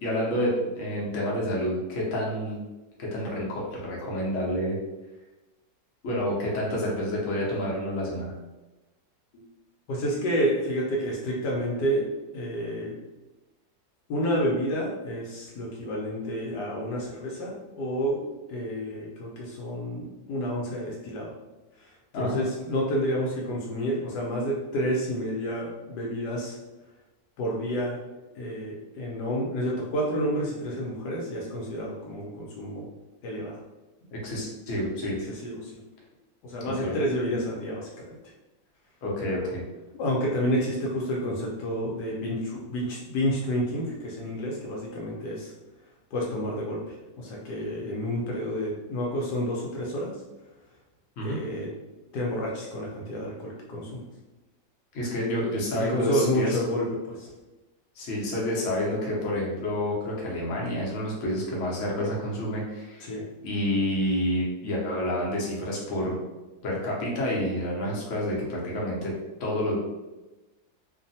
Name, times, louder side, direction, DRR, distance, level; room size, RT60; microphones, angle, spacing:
voice 1, 0.0-2.6 3.0-4.8 6.0-8.3 22.1-22.4 34.1-35.1 36.8-37.0 39.0-39.6 51.2-51.4 54.9-56.6 58.0-63.1 63.4-66.2 66.6-69.1 69.4-69.8, equal, 55° left, -4 dB, 0.9 m, -29 dB
voice 2, 9.9-13.0 14.1-18.2 18.5-21.3 21.8-21.9 22.1-26.6 27.4-28.0 28.4-32.9 33.2-33.6 35.3-35.8 36.4-38.2 39.9-45.5 46.1-50.2 51.2-51.7 52.1-54.0 55.8-57.3 63.0-63.2, equal, 75° left, -3 dB, 1.1 m, -29 dB
3.0 x 2.1 x 2.6 m, 1.1 s
omnidirectional pair, 1.9 m